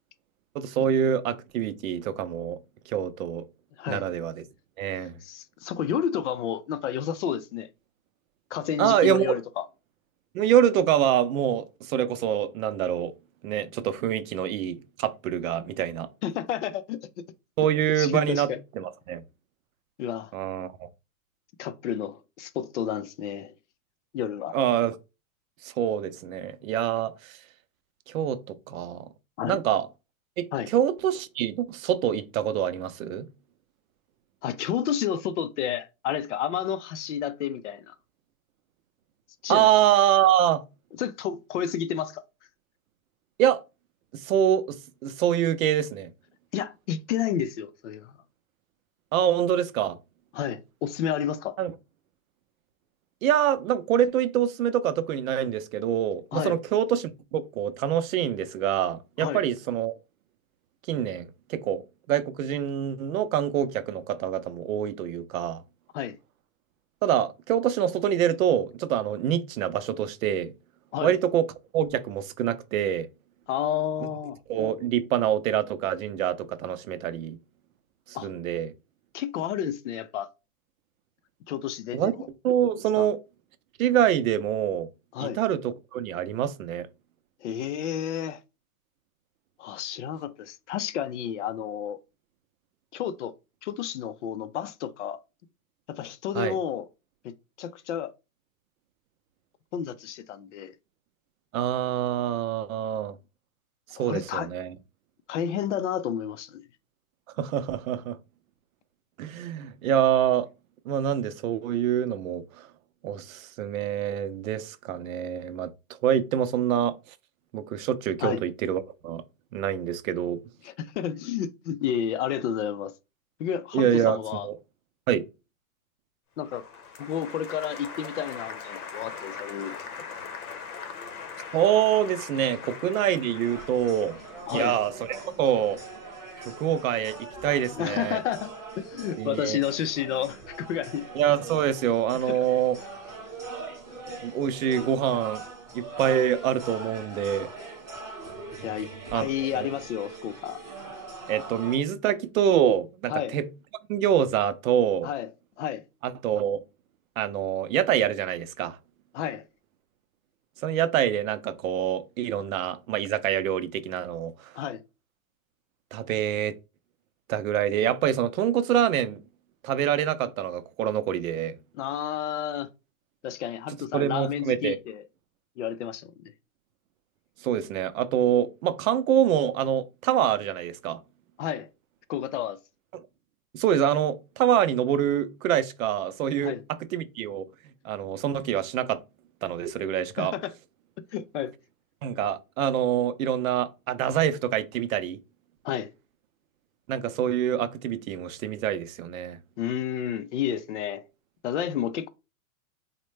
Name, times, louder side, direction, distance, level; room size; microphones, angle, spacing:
voice 1, 0.5-2.6 2.9-3.4 3.9-4.4 4.8-5.2 8.8-9.4 10.3-13.1 13.4-16.1 17.6-18.5 18.8-19.2 20.3-20.9 24.5-24.9 25.6-27.4 28.1-29.1 29.4-29.9 30.4-33.3 39.5-40.6 43.4-43.6 44.1-46.1 49.1-50.0 51.6-51.7 53.2-59.9 60.9-65.6 67.0-70.5 71.0-71.5 71.7-73.1 74.5-77.4 78.1-78.7 81.9-82.1 82.4-83.2 83.8-84.9 85.2-86.9 96.3-96.6 101.5-103.1 104.0-104.7 107.4-108.2 109.2-110.5 110.9-112.7 113.0-115.7 116.0-116.9 117.5-119.2 119.5-120.4 123.7-124.2 124.4-124.6 125.1-125.3 131.5-134.2 134.5-135.8 136.4-138.2 139.2-139.6 141.1-142.8 144.2-145.4 145.7-147.5 149.1-149.3 149.5-149.7 151.3-153.5 153.9-155.1 156.0-156.6 157.2-158.8 160.6-164.5 165.9-166.6 167.3-169.2 169.6-171.6 173.7-174.8 177.4-181.0 183.5-186.5 186.9-187.5 187.8-189.0 189.4-190.3 192.0-195.2 196.9-199.4, right 10 dB, 70° right, 0.6 m, -25 dB
voice 2, 5.0-7.7 8.5-9.7 16.2-17.0 18.0-18.6 20.0-20.3 21.6-23.5 24.1-24.5 29.4-29.6 30.5-30.7 34.4-37.9 39.4-39.7 41.0-42.2 46.5-48.2 50.3-51.6 56.3-56.6 59.2-59.4 65.9-66.2 70.9-71.1 73.5-74.4 78.1-78.3 79.1-80.3 81.5-82.3 83.0-83.1 85.1-85.4 87.4-88.4 89.6-92.0 92.9-93.3 93.6-95.2 95.9-96.9 97.2-98.1 99.7-100.7 104.0-104.5 105.3-106.6 118.2-118.4 120.6-122.9 123.4-124.5 126.4-126.6 127.0-129.8 134.5-134.8 137.8-141.1 142.2-142.4 148.6-148.9 149.1-150.6 153.1-153.4 155.0-155.3 155.6-155.8 159.1-159.5 164.5-164.8 171.8-172.7 173.2-175.0 175.6-176.1 181.4-181.7 182.1-182.6 186.4-186.6 190.2-190.5 191.1-191.5 195.6-195.9 199.6-201.0 201.4-202.1, left 9 dB, 55° left, 0.5 m, -31 dB
Applause, 126.4-135.5, left 6 dB, 85° left, 0.9 m, -41 dB
sound 1, 133.4-151.8, right 3 dB, 5° right, 0.9 m, -42 dB
4.1 x 2.2 x 3.1 m
supercardioid pair, 165°, 43 cm